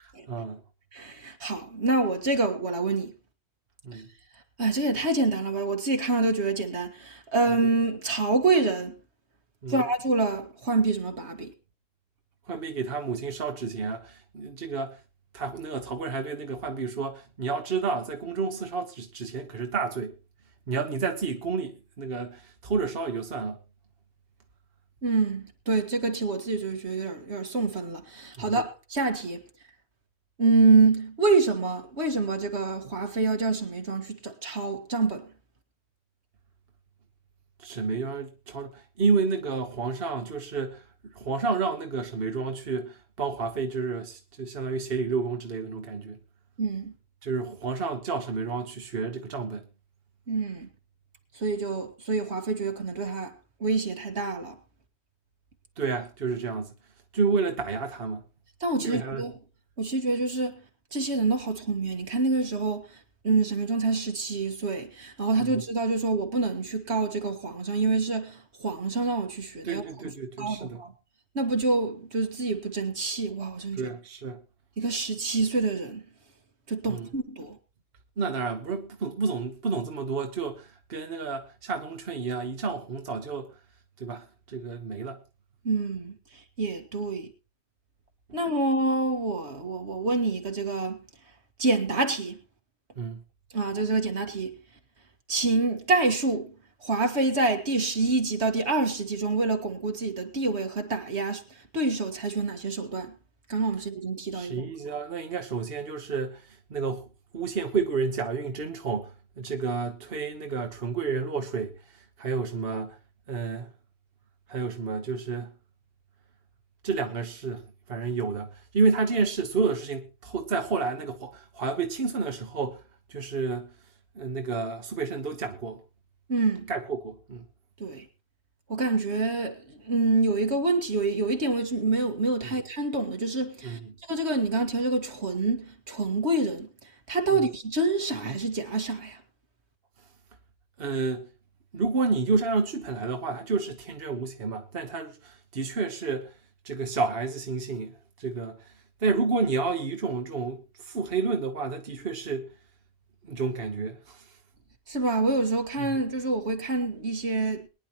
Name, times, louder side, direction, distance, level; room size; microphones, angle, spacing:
voice 1, 0.3-0.6 3.8-4.1 9.6-9.8 12.5-15.0 15.3-20.1 20.7-23.6 28.4-28.6 37.6-46.2 47.2-49.7 55.8-56.7 57.1-58.2 58.8-59.2 65.4-65.5 69.6-70.8 73.8-74.4 76.9-77.1 78.2-83.5 84.0-85.2 93.0-93.2 104.3-107.1 107.3-111.7 112.2-113.0 113.3-113.7 114.5-115.5 116.8-117.6 117.9-122.8 123.1-123.7 124.1-125.8 126.7-127.4 132.5-132.6 133.6-134.0 137.3-137.5 140.8-141.3 141.7-146.3 146.6-148.7 149.0-152.5 153.2-154.3, right 4 dB, 60° right, 1.4 m, -30 dB
voice 2, 0.9-3.1 3.9-4.0 4.6-9.0 9.7-11.5 25.0-29.4 30.4-35.3 46.6-46.9 50.3-50.7 51.4-53.3 53.6-54.6 58.6-59.3 59.8-60.6 60.9-62.9 63.2-69.8 70.4-70.9 71.4-73.9 74.8-76.1 76.7-77.6 85.6-86.1 86.6-87.3 88.3-91.0 91.6-92.4 93.5-94.6 95.3-96.5 96.8-101.4 101.7-103.1 103.5-104.7 126.3-126.7 127.8-128.1 128.7-133.8 134.1-136.7 137.1-139.2 154.9-157.7, right 3 dB, 85° right, 2.1 m, -26 dB
22.5 x 10.5 x 3.0 m
omnidirectional pair, 1.1 m